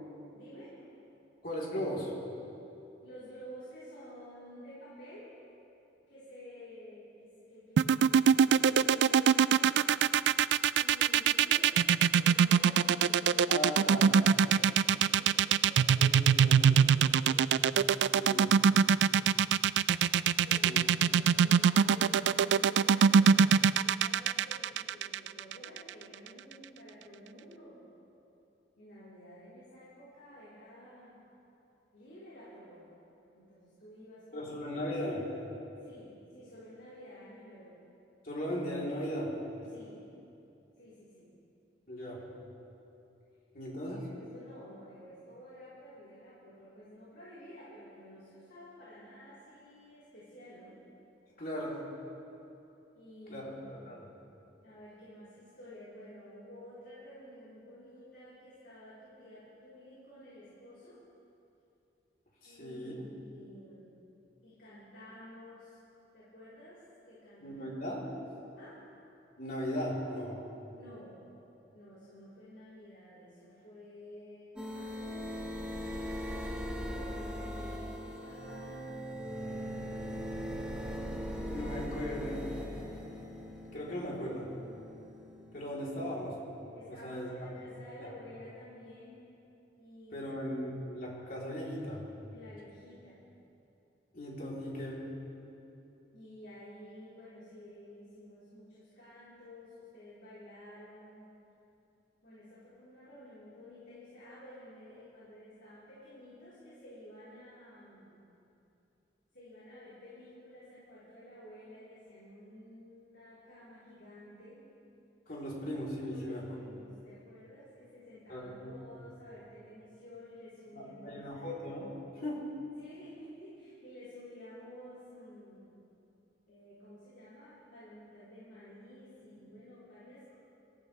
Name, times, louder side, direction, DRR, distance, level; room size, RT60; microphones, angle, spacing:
voice 1, 0.3-0.8 3.0-5.3 6.1-9.9 10.8-11.8 12.1-13.7 14.2-16.6 16.8-17.2 19.1-19.5 20.0-27.8 28.7-31.2 31.9-32.9 33.3-34.4 35.8-37.8 39.7-40.0 40.8-41.3 43.8-50.8 52.9-54.0 54.6-61.0 62.4-64.0 64.4-65.8 66.1-67.5 67.9-68.1 68.6-68.8 70.7-71.2 71.7-75.9 76.2-80.3 86.7-89.3 89.8-90.5 92.3-93.2 96.1-101.2 102.2-108.2 109.3-114.7 116.1-121.7 122.8-125.8 126.5-130.3, left 1 dB, 85° left, -11 dB, 4.2 m, -52 dB
voice 2, 1.4-2.1 13.5-14.1 15.9-16.9 17.2-17.4 18.2-18.5 20.6-20.8 34.3-35.2 38.2-39.3 41.9-42.2 43.5-44.0 51.4-51.8 53.3-53.4 53.7-54.1 62.4-62.9 67.4-68.0 69.4-70.4 81.5-82.4 83.7-84.5 85.5-86.3 86.9-87.3 88.0-88.1 90.1-92.0 94.1-95.0 115.3-116.4 118.3-118.7 119.0-119.1 120.7-121.9 122.2-122.4, equal, 50° left, -5 dB, 3.8 m, -37 dB
sound 1, 7.8-25.9, right 7 dB, 70° right, 0.3 m, -23 dB
sound 2, 74.6-86.2, equal, 5° right, 1.3 m, -40 dB
24.5 x 15.0 x 3.4 m, 2.8 s
head